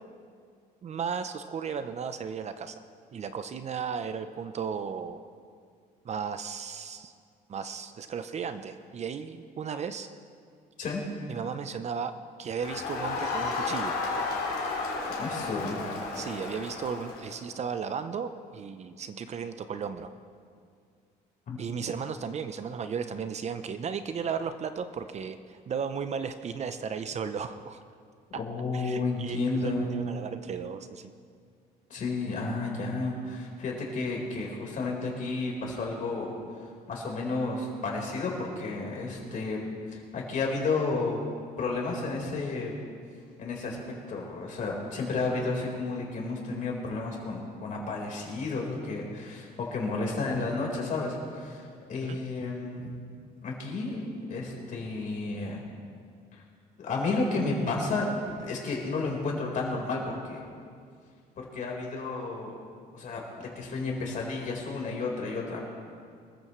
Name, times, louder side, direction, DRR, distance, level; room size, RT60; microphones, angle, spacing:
voice 1, 0.8-2.8 3.1-5.2 6.0-7.1 7.5-10.1 11.3-12.1 12.4-14.0 16.1-20.1 21.6-27.8 28.7-31.1 52.0-52.2, right 6 dB, 40° right, 10 dB, 0.7 m, -35 dB
Crowd, 12.6-17.4, left 4 dB, 70° left, 3.7 m, -33 dB
voice 2, 15.2-15.8 21.5-21.6 28.3-29.8 31.9-39.6 39.9-41.2 41.6-42.7 43.4-43.8 44.1-52.9 53.4-55.6 56.3-56.4 56.8-58.1 58.4-60.4 61.4-62.6 62.9-65.6, left 3 dB, 50° left, -2 dB, 4.4 m, -32 dB
25.0 x 14.5 x 3.2 m, 2.2 s
cardioid pair, 110°, 17 cm